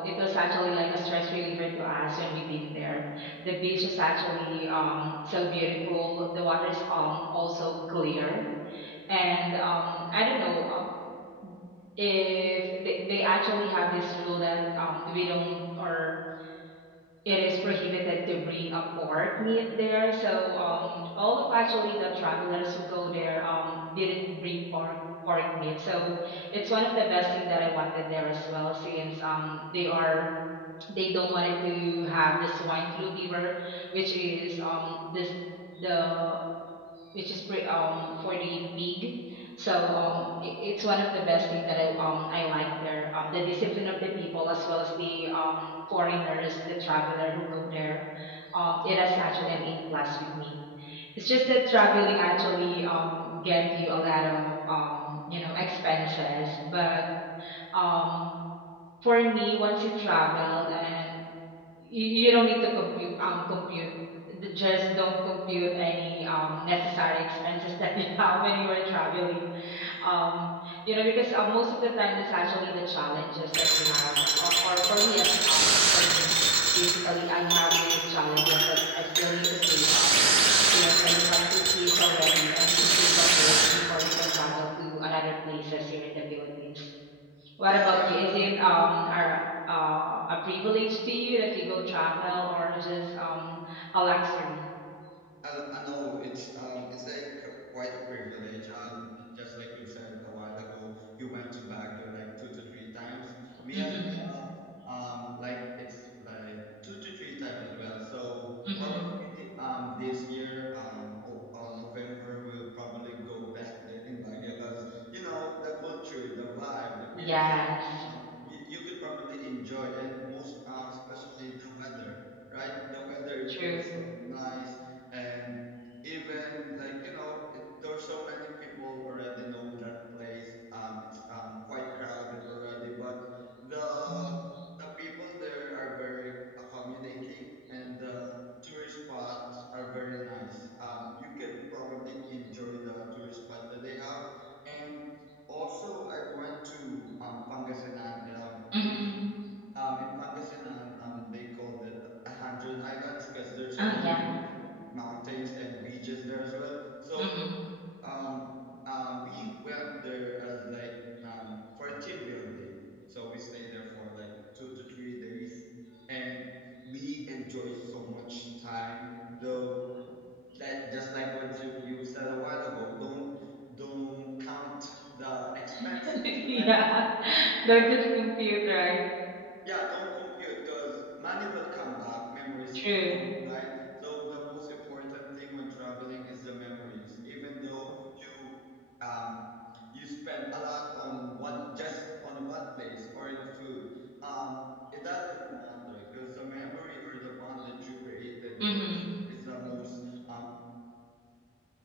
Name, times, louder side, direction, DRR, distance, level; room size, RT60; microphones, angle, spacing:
voice 1, 0.0-10.9 11.4-11.5 12.0-16.5 17.3-24.9 25.2-30.3 30.9-35.3 35.7-36.4 37.1-57.0 57.4-58.4 59.0-61.2 61.8-63.9 64.3-80.1 80.4-86.9 87.6-89.4 89.7-94.7 103.7-104.3 108.7-109.1 117.1-118.1 123.6-123.9 134.1-134.3 148.7-149.2 153.8-154.2 157.2-157.5 176.1-179.0 182.7-183.2 198.6-199.1, right 1 dB, 75° right, -6 dB, 0.9 m, -28 dB
sound 1, 73.5-84.4, right 4 dB, 35° right, 0.6 m, -24 dB
voice 2, 87.7-88.1 95.4-104.5 104.8-108.5 108.8-117.6 118.0-122.2 122.5-125.5 126.0-134.4 134.8-136.3 136.7-138.2 138.6-145.0 145.5-149.1 149.7-151.9 152.2-154.2 154.9-156.7 157.0-157.3 158.0-158.4 158.8-160.9 161.2-162.8 163.1-165.6 166.1-166.4 166.8-169.1 169.4-169.7 170.5-176.1 176.4-176.7 177.6-177.9 179.6-182.8 183.1-183.7 184.0-188.5 189.0-189.4 189.9-194.6 194.9-199.0 199.3-200.5, right 1 dB, 55° right, -4 dB, 1.6 m, -40 dB
13.0 x 5.2 x 2.2 m, 2.3 s
head